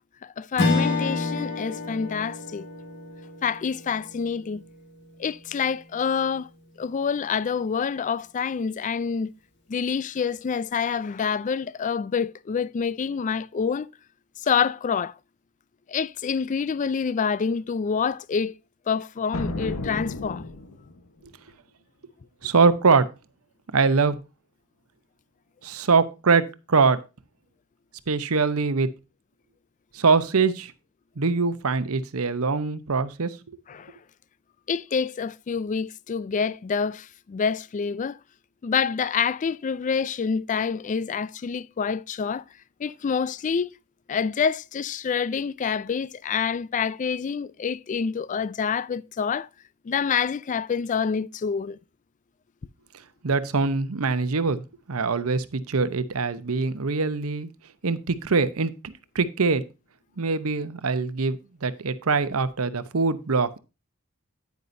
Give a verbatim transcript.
Fermentation is fantastic, fa- is fascinating. It's like a whole other world of science and deliciousness. I have dabbled a bit with making my own sauerkraut. It's incredibly rewarding to watch it perform, it transform. Sauerkraut. I love sauerkraut, especially with sausage. Do you find it's a long process? It takes a few weeks to get the f- best flavor, but the active preparation time is actually quite short. It's mostly uh, just shredding cabbage and packaging it into a jar with salt. The magic happens on its own. That sounds manageable. I always pictured it as being really intricate. intricate. Maybe I'll give that a try after the food blog.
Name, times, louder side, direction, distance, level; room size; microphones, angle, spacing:
voice 1, 0.2-2.7 3.4-4.6 5.2-6.5 6.8-9.3 9.7-13.9 14.4-15.2 15.9-18.5 18.9-20.4 33.7-33.9 34.7-38.2 38.6-42.4 42.8-43.7 44.1-49.5 49.9-51.8, left 6 dB, 35° left, 0.3 m, -27 dB
Strum, 0.6-5.2, left 3 dB, 55° left, 2.1 m, -29 dB
sound 1, 19.3-21.1, left 2 dB, 80° left, 1.2 m, -32 dB
voice 2, 22.4-23.1 23.7-24.2 25.6-27.0 28.1-28.9 29.9-30.7 31.2-33.4 53.2-54.6 54.9-57.5 57.8-59.6 60.2-63.6, right 4 dB, 80° right, 0.8 m, -23 dB
9.4 x 9.4 x 2.7 m
head